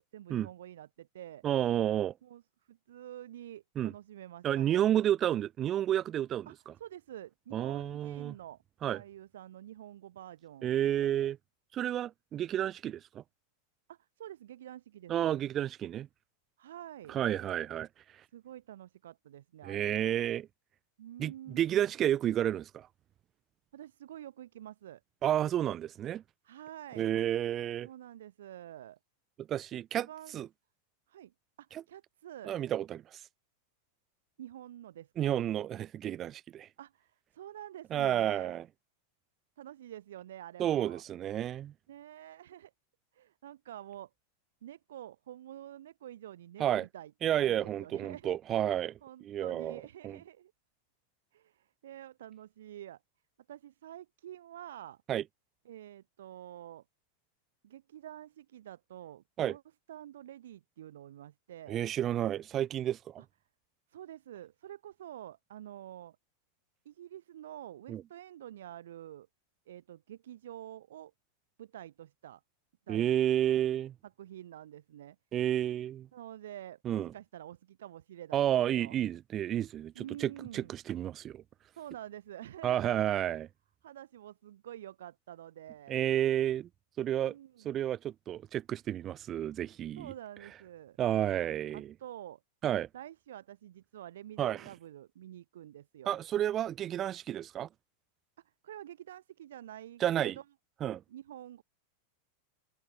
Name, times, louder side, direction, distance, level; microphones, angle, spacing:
voice 1, 0.0-1.4 2.2-2.4 2.7-4.9 6.5-8.6 8.9-11.3 13.9-15.4 16.6-17.2 18.3-20.3 21.0-21.6 23.7-25.0 26.4-27.2 27.8-29.0 29.7-30.3 31.1-32.6 34.4-35.5 36.8-38.6 39.6-41.0 41.9-42.7 43.1-44.1 44.6-47.1 47.4-48.3 48.7-50.5 51.3-53.0 53.5-55.0 55.7-56.8 57.6-59.6 59.9-61.8 63.9-66.2 66.9-69.3 69.7-71.1 71.6-72.4 72.9-73.1 74.2-75.2 76.1-79.0 79.9-80.7 81.8-83.0 83.3-83.4 83.8-86.0 87.2-87.7 90.0-91.0 91.4-92.4 92.9-96.2 98.6-100.4 101.1-101.6, right 11 dB, 60° right, 7.1 m, -48 dB
voice 2, 1.4-2.1 3.8-3.9 4.4-6.5 7.5-8.3 8.8-9.0 10.6-11.4 11.7-13.2 15.1-16.1 17.1-17.9 19.6-20.5 21.2-22.9 25.2-26.2 27.0-27.9 29.5-30.1 30.3-30.5 31.7-31.8 32.5-33.0 35.2-36.7 37.9-38.6 40.6-41.7 46.6-46.9 47.2-50.2 55.1-55.2 59.4-59.6 61.7-63.2 67.9-68.0 72.9-73.9 75.3-76.1 76.8-77.1 78.3-81.4 82.6-83.5 85.9-86.7 87.0-87.3 87.6-90.1 91.0-91.9 92.6-92.9 94.4-94.6 96.1-97.7 100.0-100.3 100.8-101.0, right 11 dB, 30° right, 3.8 m, -31 dB
figure-of-eight pair, 90°, 0 cm